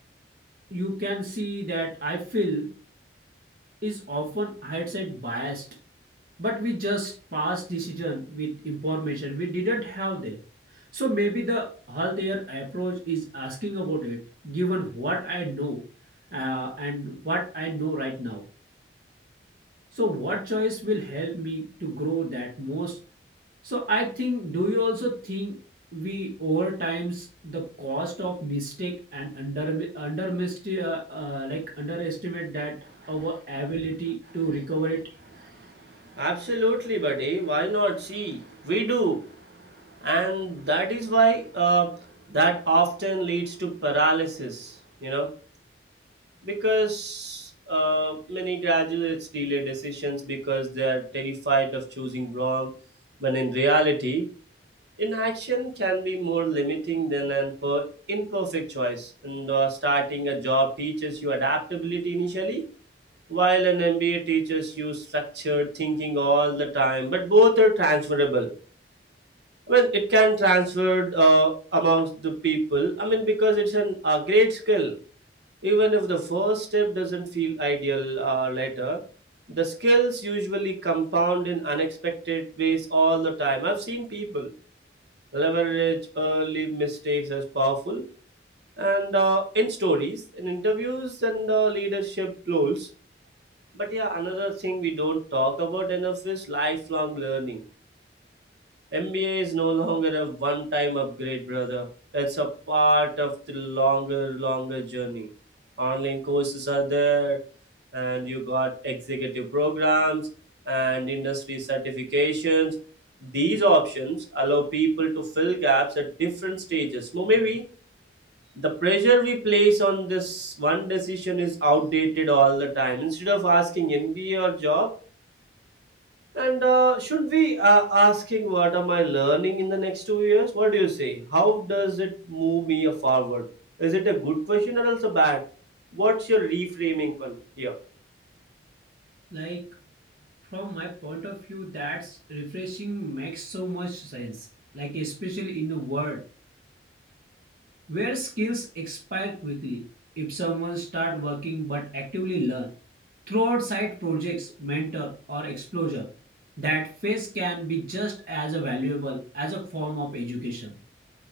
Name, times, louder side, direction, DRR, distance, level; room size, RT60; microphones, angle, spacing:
voice 1, 0.7-2.7 3.8-5.6 6.4-10.4 10.7-15.8 16.3-18.4 19.9-23.0 23.6-25.5 25.9-32.8 33.0-35.0 35.4-35.5 139.3-139.6 140.5-144.5 144.7-146.2 147.9-149.8 150.2-152.7 153.3-156.1 156.6-160.7, right 1 dB, 55° right, -1 dB, 1.5 m, -29 dB
voice 2, 36.1-39.2 39.6-39.7 40.0-42.0 42.3-45.3 46.4-52.7 53.2-54.3 55.0-62.6 63.3-68.5 69.7-74.9 75.6-79.0 79.5-84.5 85.3-88.0 88.8-92.9 93.7-97.6 98.9-101.8 102.1-105.3 105.8-107.4 107.9-110.2 110.7-112.7 113.2-117.6 118.6-124.9 126.3-133.4 133.8-135.4 135.9-137.7, right 2 dB, 80° right, 2 dB, 1.5 m, -24 dB
8.0 x 3.6 x 3.5 m, 0.40 s
head